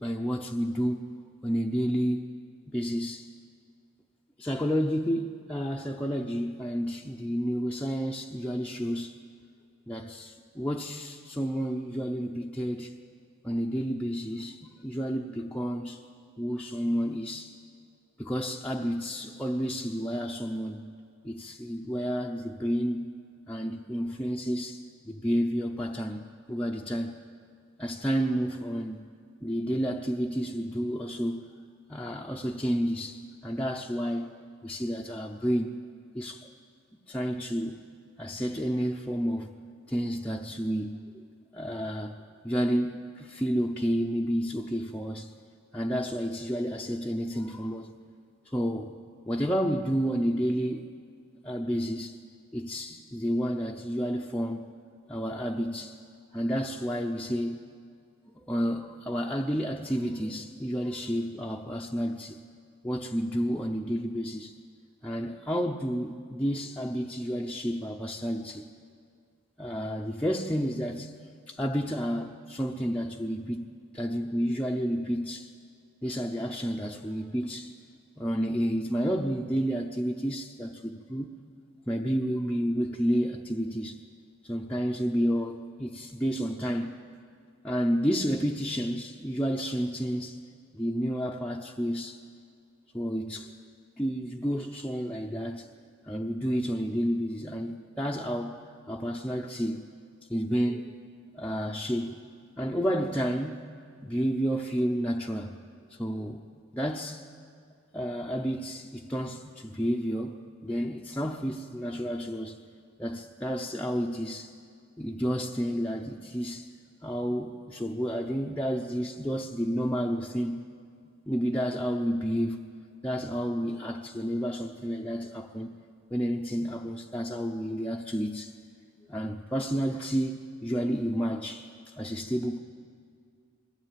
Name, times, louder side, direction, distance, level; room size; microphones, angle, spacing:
voice 1, 0.0-2.4 2.7-3.3 4.4-9.2 9.9-13.0 13.4-16.0 16.4-17.6 18.2-20.9 21.2-23.1 23.5-27.1 27.8-29.1 29.4-31.4 31.9-34.3 34.6-35.8 36.1-36.5 37.1-37.8 38.2-39.6 39.9-41.2 41.5-42.2 42.4-45.3 45.7-48.0 48.5-48.9 49.2-50.9 51.4-52.2 52.5-54.8 55.1-56.0 56.3-57.6 58.3-62.4 62.8-64.6 65.0-68.7 69.6-71.1 71.5-73.7 73.9-75.5 76.0-77.7 78.2-81.3 81.9-84.0 84.4-86.9 87.6-90.4 90.7-92.2 92.9-93.6 94.0-95.7 96.0-98.6 98.9-99.9 100.3-101.1 101.3-102.2 102.6-103.6 104.0-105.6 105.9-106.4 106.7-107.3 107.9-112.6 113.0-114.5 115.0-116.7 117.0-120.7 121.3-122.7 123.0-125.8 126.1-128.6 129.1-132.6, equal, 5° left, 0.7 m, -30 dB
22.0 x 16.0 x 9.1 m
head